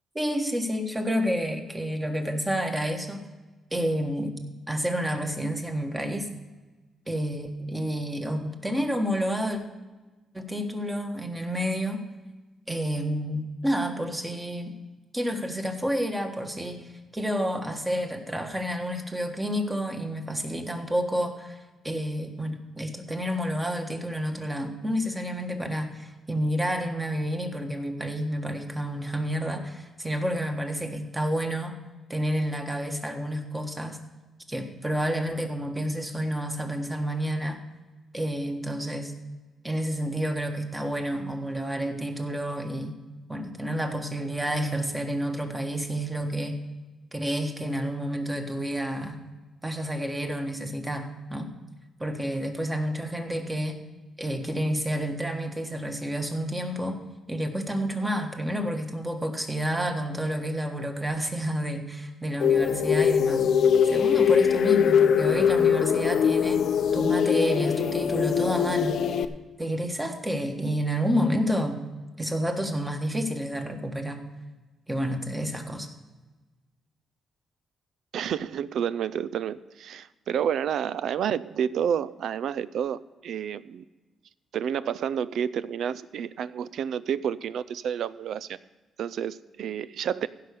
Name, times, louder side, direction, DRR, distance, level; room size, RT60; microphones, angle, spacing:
voice 1, 0.1-3.2 3.7-4.4 4.7-6.3 7.1-9.6 10.3-12.0 12.7-14.7 15.1-16.8 17.1-31.8 32.1-34.0 34.5-37.6 38.1-39.1 39.6-43.0 43.3-46.6 47.1-49.2 49.6-51.5 52.0-53.8 54.2-57.0 57.3-63.5 63.8-66.6 66.9-69.0 69.6-71.8 72.2-74.2 74.9-75.9, equal, 10° right, 4 dB, 1.5 m, -29 dB
sound 1, 62.4-69.2, left 7 dB, 65° left, 0.7 m, -22 dB
voice 2, 78.1-83.8 84.5-88.6 89.0-90.3, right 8 dB, 70° right, 16 dB, 0.4 m, -30 dB
16.0 x 5.8 x 6.7 m, 1.2 s
cardioid pair, 115°, 0 cm